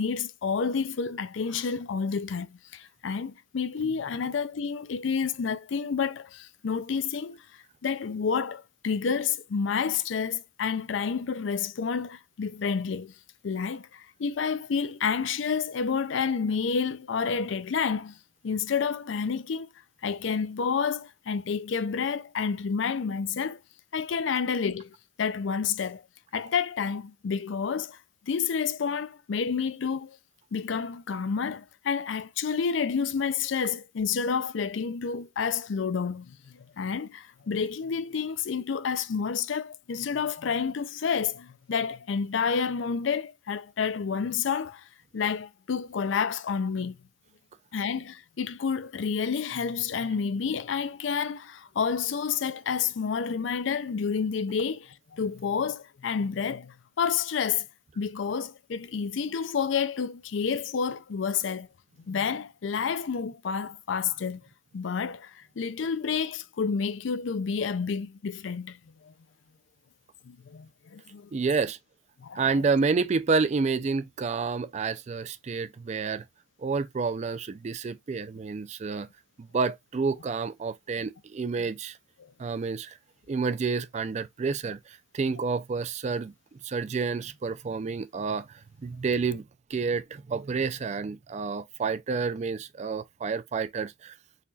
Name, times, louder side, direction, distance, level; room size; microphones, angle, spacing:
voice 1, 0.0-7.4 7.8-13.1 13.4-18.2 18.4-19.7 20.0-23.6 23.9-26.0 26.3-28.0 28.3-30.2 30.5-44.8 45.1-47.0 47.7-57.7 58.0-61.7 62.1-64.4 64.7-68.8 69.0-69.1 70.3-71.3 72.2-72.7 82.2-82.3, left 6 dB, 75° left, 0.4 m, -29 dB
voice 2, 71.3-71.8 72.3-76.2 76.6-79.1 79.4-82.0 82.4-83.0 83.3-86.3 86.6-89.4 89.7-94.1, right 4 dB, 35° right, 0.3 m, -29 dB
4.1 x 2.9 x 2.7 m
head